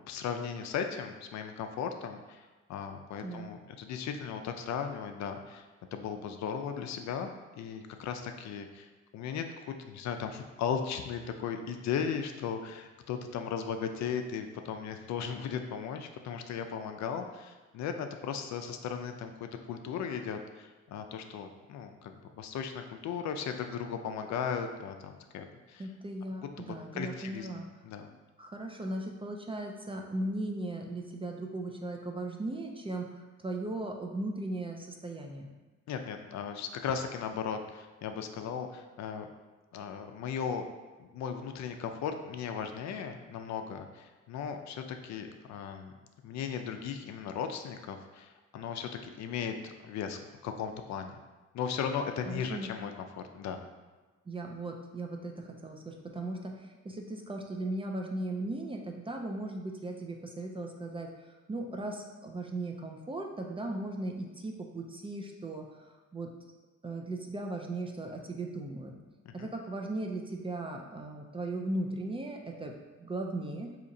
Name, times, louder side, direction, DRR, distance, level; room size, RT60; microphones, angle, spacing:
voice 1, 0.1-7.3 7.6-25.8 26.6-27.5 27.8-28.1 35.9-39.3 39.7-40.6 41.0-45.9 46.2-51.2 51.5-53.1 53.3-53.6 69.3-69.5, left 7 dB, 65° left, 6 dB, 0.4 m, -37 dB
voice 2, 25.8-27.7 28.4-35.5 52.3-52.7 54.3-66.3 66.8-68.9 69.3-72.7 73.0-73.7, right 2 dB, 20° right, 2 dB, 0.3 m, -37 dB
3.9 x 2.8 x 2.6 m, 1.2 s
cardioid pair, 90°, 30 cm